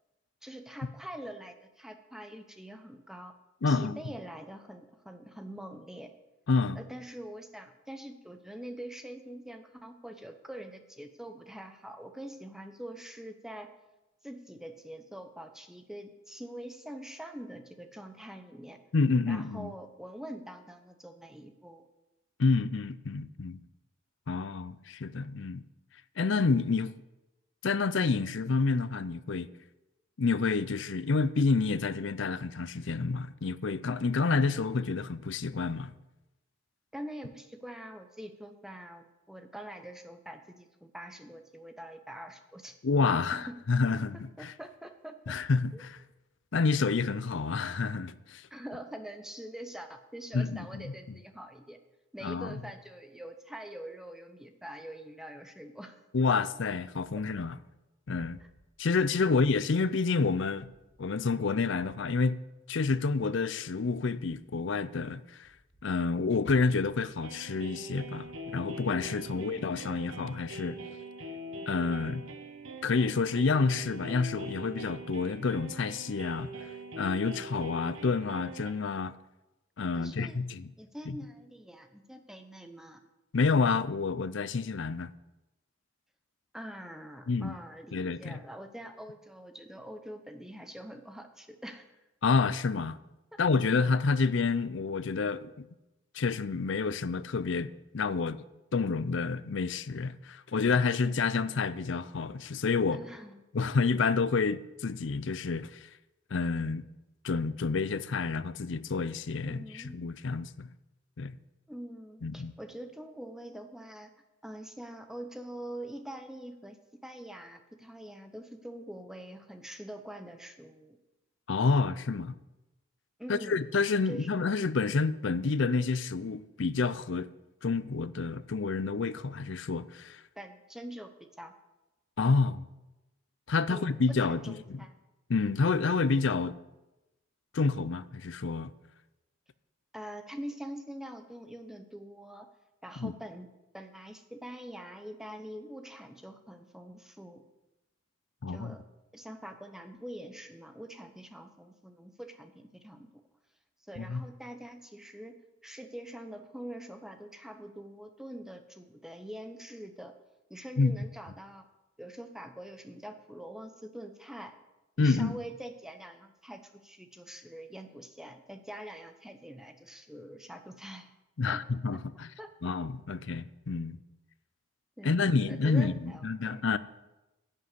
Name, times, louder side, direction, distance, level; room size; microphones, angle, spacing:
voice 1, 0.4-3.3 3.7-6.1 6.8-13.7 14.2-18.8 19.3-21.8 36.9-42.8 43.3-43.6 44.1-45.4 45.7-45.8 48.5-51.8 52.1-56.0 56.4-56.5 59.2-59.5 69.3-69.7 79.9-80.4 80.8-83.0 86.5-91.9 93.3-93.4 102.9-103.4 109.5-110.0 111.7-114.1 114.4-121.0 123.2-123.6 124.1-124.3 130.4-131.5 133.7-135.0 139.9-142.5 142.8-143.5 143.7-147.4 148.5-148.8 149.1-153.1 153.9-155.4 155.6-160.1 160.5-161.6 162.0-164.5 165.0-171.1 171.5-171.6 172.4-172.5 175.0-176.6, right 1 dB, ahead, 0.8 m, -45 dB
voice 2, 3.6-4.0 6.5-6.8 18.9-19.7 22.4-23.6 24.3-25.6 26.2-27.0 27.6-29.5 30.2-35.9 42.8-44.5 45.3-46.0 46.5-48.5 50.3-50.9 52.2-52.6 56.1-57.6 58.1-58.4 58.8-60.7 61.0-62.4 62.7-65.5 65.8-70.8 71.7-72.3 72.8-76.5 77.0-79.1 79.8-80.7 81.1-81.2 83.3-85.1 87.3-87.6 87.9-88.4 92.2-93.0 93.4-95.6 96.1-98.4 98.7-103.0 103.5-105.9 106.3-106.8 107.2-110.7 111.2-111.4 112.2-112.5 121.5-122.4 123.3-127.3 127.6-130.2 132.2-132.7 133.5-134.8 135.3-136.6 137.5-138.7 143.0-143.1 148.4-148.8 154.0-154.2 160.8-161.0 165.0-165.4 171.4-172.3 172.6-174.0 175.0-176.8, left 4 dB, 60° left, 0.5 m, -29 dB
sound 1, 58.4-58.6 59.4-59.8 60.6-61.0 61.7-62.2 62.9-63.3 64.2-64.6 65.4-65.8 66.7-67.1 67.9-68.3, equal, 20° left, 5.1 m, -63 dB
sound 2, 67.2-78.7, right 1 dB, 80° right, 1.3 m, -43 dB
11.0 x 7.7 x 8.2 m
head